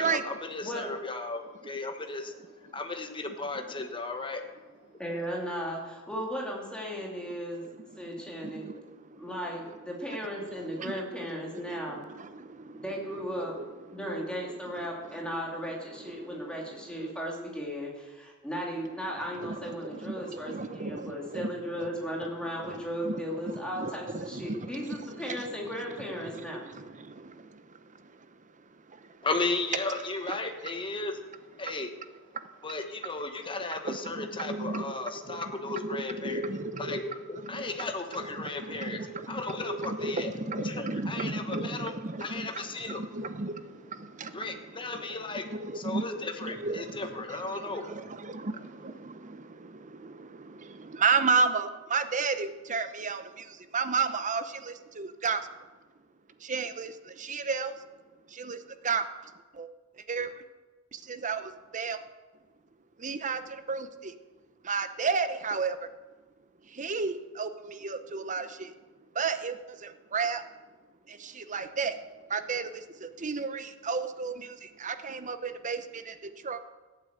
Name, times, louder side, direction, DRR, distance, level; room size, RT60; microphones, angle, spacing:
voice 1, 0.0-4.5 29.2-31.2 31.6-31.9 32.6-36.4 36.8-40.3 40.6-41.9 42.2-43.0 44.3-45.4 45.7-47.9, left 3 dB, 20° left, 5 dB, 1.2 m, -35 dB
voice 2, 5.0-7.6 8.0-8.7 9.2-12.0 12.8-13.5 13.9-26.6, equal, 5° left, -2 dB, 2.6 m, -36 dB
voice 3, 7.6-9.8 10.1-17.2 18.9-27.8 28.7-29.3 30.3-30.4 32.3-32.6 33.7-34.8 35.3-35.4 35.6-37.0 37.4-37.9 38.1-55.5 56.3-57.9 58.3-59.7 59.9-60.4 60.9-62.1 63.0-64.2 64.6-65.9 66.6-68.8 69.1-70.5 71.1-76.6, right 4 dB, 35° right, 10 dB, 0.8 m, -34 dB
15.5 x 8.7 x 8.0 m, 1.3 s
head